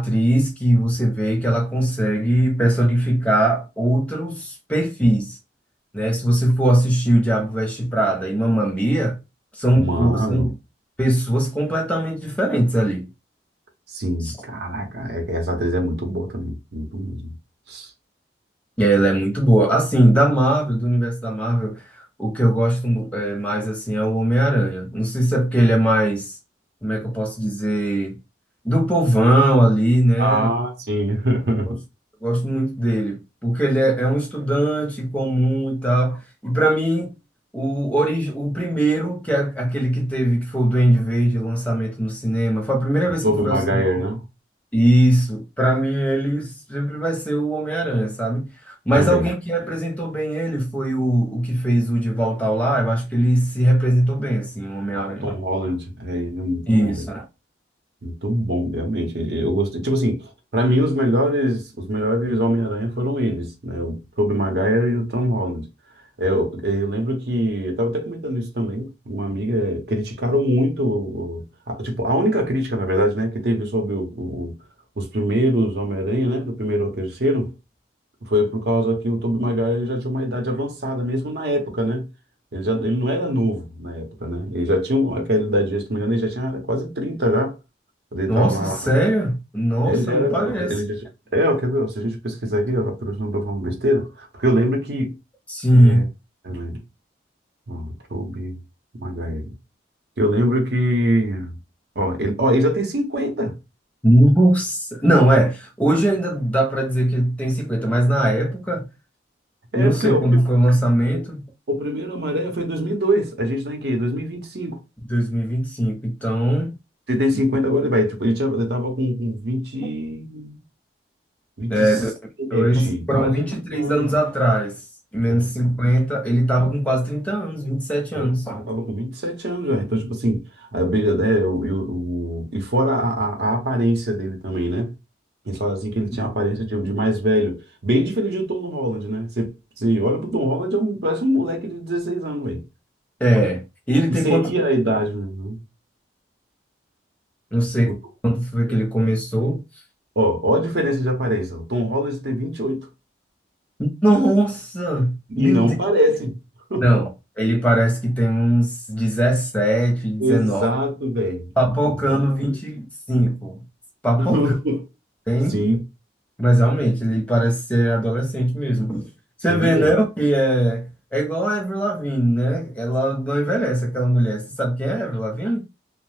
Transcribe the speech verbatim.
atriz que você vê que ela consegue personificar outros perfis, né? Se você for assistir O Diabo Veste Prada e Mamma Mia, são, são Mano, pessoas completamente diferentes ali. sim, caraca, é- essa atriz é muito boa também. Muito mesmo. E ela é muito boa. Assim, da Marvel, do universo da Marvel, o que eu gosto é, mais assim é o Homem-Aranha. Não sei se é porque ele é mais, como é que eu posso dizer, do povão ali, né? Ah, sim. Gosto, gosto muito dele, porque ele é, é um estudante comum e tal. E para mim, o, origi o primeiro, que é aquele que teve, que foi o Duende Verde, o lançamento no cinema, foi a primeira vez que eu Tobey fui ao Maguire, cinema. né? Isso, para mim ele sempre vai ser o Homem-Aranha, sabe? Mas Também. alguém que representou bem ele foi o, o que fez o De Volta ao Lar, eu acho que ele se representou bem, assim, o Homem-Aranha. Tom Holland, é, ele é muito bom. Isso. Muito bom, realmente. Eu gostei. Tipo assim, pra mim os melhores, os melhores Homem-Aranha foram eles, né? O Tobey Maguire e o Tom Holland. É, Eu, eu lembro que, eu tava até comentando isso também, uma amiga, eh, criticaram muito, o- a, tipo, a única crítica, na verdade, né, que teve sobre o, o- os primeiros Homem-Aranha, né, do primeiro ao terceiro, foi por causa que o Tobey Maguire já tinha uma idade avançada, mesmo na época, né? Ele, já, ele não era novo na época, né? Ele já tinha aquela idade, se não me engano, ele já tinha quase trinta já. Ele Nossa, tava. sério? Ele Nossa, não era. Ele parece. já tinha, é, eu quero ver, se a gente pesquisar aqui, ó, por não tô falando besteira, porque eu lembro que. É, Sim. é, né? Ó, Tobey Maguire. Eu lembro que. Ó ele, ó, ele já tem cinquenta. Nossa. Não, é. Hoje ainda dá para dizer que ele tem cinquenta, mas na época, É, não porque sei ó, quando foi o lançamento, o primeiro Homem-Aranha foi em dois mil e dois. A gente tá em quê? dois mil e vinte e cinco. dois mil e vinte e cinco. Então, Você tem cinquenta agora, vai. Tipo, ele, tinha, ele tava com, com vinte, é, vinte e sete, é, por dois mil e dois, aí, eu foram acho. vinte e três anos atrás, e menos cinquenta, ele tava com quase trinta anos, vinte e sete Ele anos. tava com vinte e sete anos já. Então, tipo assim, a beleza, né, eu, eu, o- e fora a, a, a aparência dele também, né? Eles falam assim que ele tinha a aparência de, de mais velho. Bem diferente do Tom Holland, né? Você, você olha pro Tom Holland, é um, parece um moleque de dezesseis anos, velho. É, ele E tem quanto seria a tempo? idade, né? Não sei quando foi que ele começou. Ó, ó a diferença de aparência. O Tom Holland tem vinte e oito. Nossa, E meu não Deus. parece. Não, ele parece que tem uns dezessete, dezenove, Exato, velho. papocando vinte e cinco. Papocando, hein? Sim. Mas realmente, ele parece ser adolescente mesmo. Você vê, Ele né, é. o que é... É igual a Avril Lavigne, né? Ela não envelhece, aquela mulher. Você sabe quem é a Avril Lavigne?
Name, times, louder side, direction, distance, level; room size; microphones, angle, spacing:
voice 1, 0.0-5.4 5.9-9.2 9.5-10.6 11.0-13.1 14.2-14.3 18.8-21.8 22.2-26.4 26.8-28.2 28.6-30.5 32.2-36.2 36.4-37.1 37.5-43.8 44.7-48.5 48.9-55.4 56.7-57.2 88.3-90.7 95.5-96.1 104.0-108.8 109.7-111.4 115.1-116.7 121.7-122.1 122.5-124.8 125.1-128.6 136.2-136.3 143.2-144.5 147.5-147.9 148.2-149.6 153.8-155.8 156.8-157.1 157.4-160.7 161.6-163.6 164.0-164.4 165.3-165.6 166.4-169.1 169.4-175.6, right 1 dB, 10° left, 0.6 m, -20 dB
voice 2, 9.7-10.5 13.9-17.3 17.7-17.9 30.2-31.8 43.2-44.2 48.9-49.3 54.9-57.0 58.0-65.7 66.2-74.5 75.0-77.5 78.3-82.1 82.5-87.6 88.1-88.7 89.8-91.0 91.3-95.1 95.7-96.1 96.4-96.8 97.7-98.5 99.0-99.5 100.2-101.6 102.0-103.6 109.7-110.2 111.1-111.3 111.7-114.8 117.1-120.6 121.6-121.9 122.5-123.5 123.7-124.1 125.3-125.5 128.1-134.9 135.5-142.6 144.2-145.6 147.8-147.9 150.2-152.9 155.4-156.4 156.7-156.8 160.2-161.5 162.0-162.5 164.2-164.8 165.5-165.8 169.5-169.9, equal, 65° right, 0.7 m, -23 dB
2.7 x 2.0 x 3.2 m
head